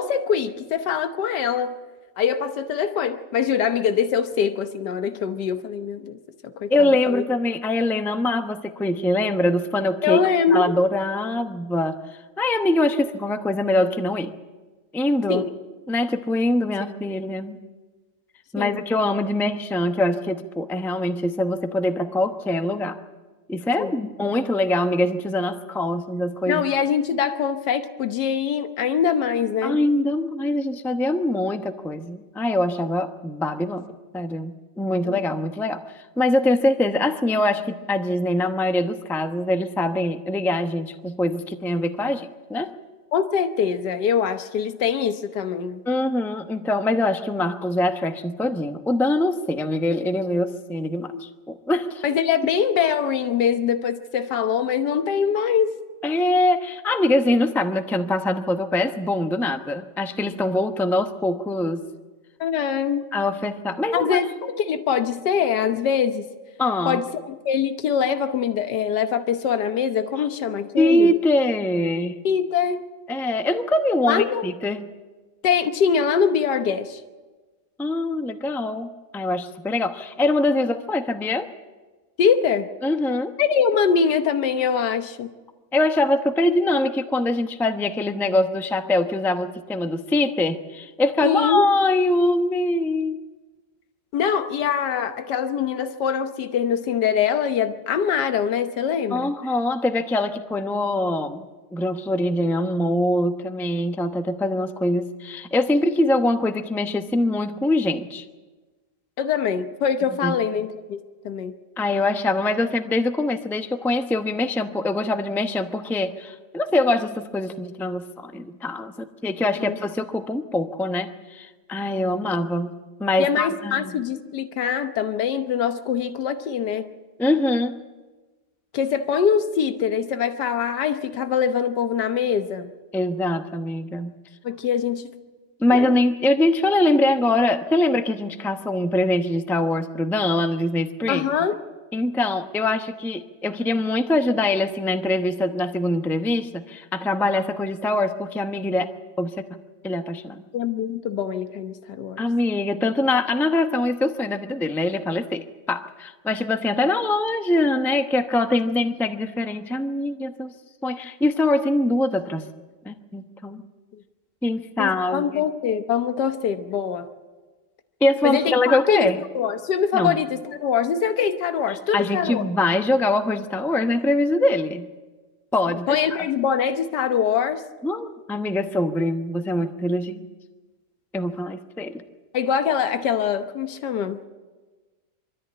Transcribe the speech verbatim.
você quick, você fala com ela. Aí eu passei o telefone. Mas juro, a amiga desceu seco, assim, na hora que eu vi. Eu falei, meu Deus do céu, coitada. Eu lembro também, a Helena amava ser quick, lembra? Dos funnel cakes, ela adorava. Ai, amiga, eu acho que assim, qualquer coisa é melhor do que não ir. Indo, Sim. né? Tipo, indo, minha Sim. filha. Sim. Mas o que eu amo de merchan, que eu acho que é, tipo, é realmente isso, é você poder ir pra qualquer lugar. Isso é Sim. muito legal, amiga, a gente usando as costas, as coisas. Não, e a gente dá com fé que podia ir ainda mais, né? Ainda mais, a gente fazia muita coisa. Ai, eu achava Babilônia, sério. Muito legal, muito legal. Mas eu tenho certeza, assim, eu acho que a Disney, na maioria dos casos, eles sabem ligar a gente com coisas que tem a ver com a gente, né? Com certeza, eu acho que eles têm isso também. Uhum, então, mas eu acho que o Marcos é Attractions todinho. O Dan eu não sei, amiga, ele, ele é meio assim, enigmático. Mas ele é bem bell ring mesmo, depois que você falou, mas não tem mais. É, amiga, assim, não sabe, né, que ano passado o Photopass, bom, do nada. Acho que eles estão voltando aos poucos é. a ofertar. Mas às vezes, sabe o que ele pode ser? Às vezes, ah. pode ser aquele que leva a comida, é, leva a pessoa na mesa, como chama aquele? Peter. Peter. É, eu nunca vi um homem Peter. Tem, tinha lá no Be Our Guest. Ah, legal. Ah, eu acho super legal. Era uma das minhas opções, sabia? Peter? Uhum. Seria uma minha também, eu acho. Eu achava super dinâmico quando a gente fazia aqueles negócios do chapéu que usava o sistema do sitter. Eu ficava, ai, homem. Não, e a, aquelas meninas foram sitter no Cinderela e amaram, né? Você lembra? Aham, uhum. Teve aquela que foi no Grand Floridian, amor também, que ela tá até fazendo umas coisas. Eu sempre quis alguma coisa que mexesse muito com gente. Eu também. Foi o que eu falei na entrevista também. Ah, eu achava, mas eu sempre, desde o começo, desde que eu conheci, eu vi merchan, eu gostava de merchan, porque, eu não sei, eu gosto dessas coisas de transações e tal, que, que eu acho que a pessoa se ocupa um pouco, né? Ai, eu amava. Mas, e é mais fácil de explicar também pro nosso currículo aqui, né? Uhum. Porque você põe um sitter, aí você vai falar, ai, ficava levando o povo na mesa. Exato, amiga. Aqui a gente... Mas eu nem, eu nem te falei, lembrei agora. Você lembra que a gente caçou um presente de Star Wars pro Dan lá no Disney Springs? Aham. Uhum. Então, eu acho que eu queria muito ajudar ele, assim, na entrevista, na segunda entrevista, a trabalhar essa coisa de Star Wars, porque a amiga, ele é obcecado, ele é apaixonado. É muito bom ele cair no Star Wars. Amiga, tanto na a natação, esse é o sonho da vida dele, né? Ele ia falecer, papo. Mas, tipo assim, até na loja, né? Que ela tem um name tag diferente. Amiga, esse é o sonho. E o Star Wars tem duas atrações, né? Então, quem sabe? Vamos torcer, vamos torcer, boa. E a sua amiga que eu quero. Filme favorito, Star Wars. Não sei o que é Star Wars. Tudo a Star gente Wars. Vai jogar o arroz de Star Wars na entrevista dele. Pode. Põe ele de boné de Star Wars. Oh, amiga, sobre. Você é muito inteligente. Eu vou falar isso pra ele. É igual aquela, aquela. Como chama?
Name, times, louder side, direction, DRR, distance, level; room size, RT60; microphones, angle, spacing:
voice 1, 0.0-1.8 2.2-6.2 6.4-6.7 7.1-7.2 10.0-10.8 15.3-15.5 18.6-18.8 23.8-23.9 26.5-29.8 35.0-35.2 43.1-45.8 51.1-51.2 52.0-55.7 62.4-63.1 63.9-66.3 66.8-71.1 72.2-72.8 74.1-74.4 75.4-77.0 82.2-82.7 83.4-85.3 91.2-91.7 94.1-99.3 109.2-111.0 111.2-111.5 119.6-119.8 123.2-126.9 128.7-132.7 134.4-135.0 135.7-136.0 141.1-141.6 150.5-152.2 164.8-167.1 168.2-169.1 169.3-172.5 175.9-177.6 182.3-184.2, left 7 dB, 75° left, 9 dB, 1.6 m, -23 dB
voice 2, 6.7-10.2 10.5-12.0 12.4-14.3 14.9-15.4 15.9-17.6 18.5-23.0 23.5-26.6 29.6-33.8 34.1-42.7 45.9-52.0 56.0-61.8 63.1-64.2 66.6-67.0 70.8-72.2 73.1-74.9 77.8-81.5 82.8-83.3 85.7-93.2 99.1-101.4 101.7-108.3 110.2-110.3 111.8-122.7 123.0-123.9 127.2-127.7 132.9-134.1 135.6-141.2 141.9-148.9 149.2-149.5 149.8-150.5 152.2-160.5 160.8-162.4 162.8-163.6 164.4-165.4 168.0-169.2 169.9-170.2 171.9-174.9 175.5-176.2 177.8-180.3 181.1-182.0, left 2 dB, ahead, 7 dB, 0.5 m, -23 dB
24.0 x 13.5 x 8.8 m, 1.3 s
omnidirectional pair, 1.8 m